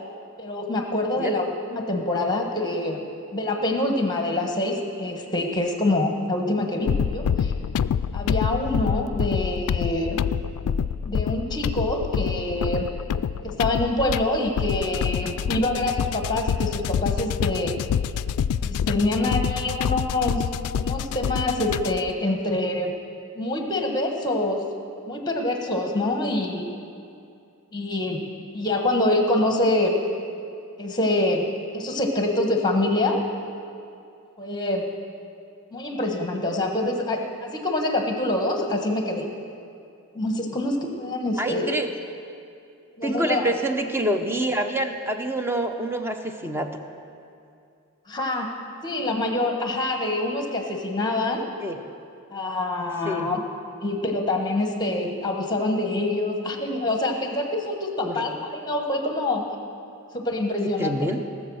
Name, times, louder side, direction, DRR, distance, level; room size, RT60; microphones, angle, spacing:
voice 1, 0.4-3.0 3.3-7.5 8.1-10.2 11.0-12.9 13.4-17.7 18.6-20.5 20.8-22.9 23.3-24.6 25.1-26.7 27.7-28.2 28.5-30.0 30.8-31.5 31.7-33.2 34.4-34.8 35.7-39.2 40.1-41.7 43.0-43.5 48.1-48.5 48.8-51.5 52.3-53.4 53.8-59.4 60.1-61.1, left 2 dB, 20° left, 3 dB, 1.3 m, -25 dB
sound 1, 6.9-22.1, left 7 dB, 80° left, 0.3 m, -26 dB
voice 2, 41.4-41.9 43.0-46.7 51.6-51.8 53.1-53.3 58.0-58.2 60.6-61.3, right 1 dB, 10° right, 5 dB, 0.7 m, -26 dB
18.5 x 7.1 x 6.3 m, 2.5 s
head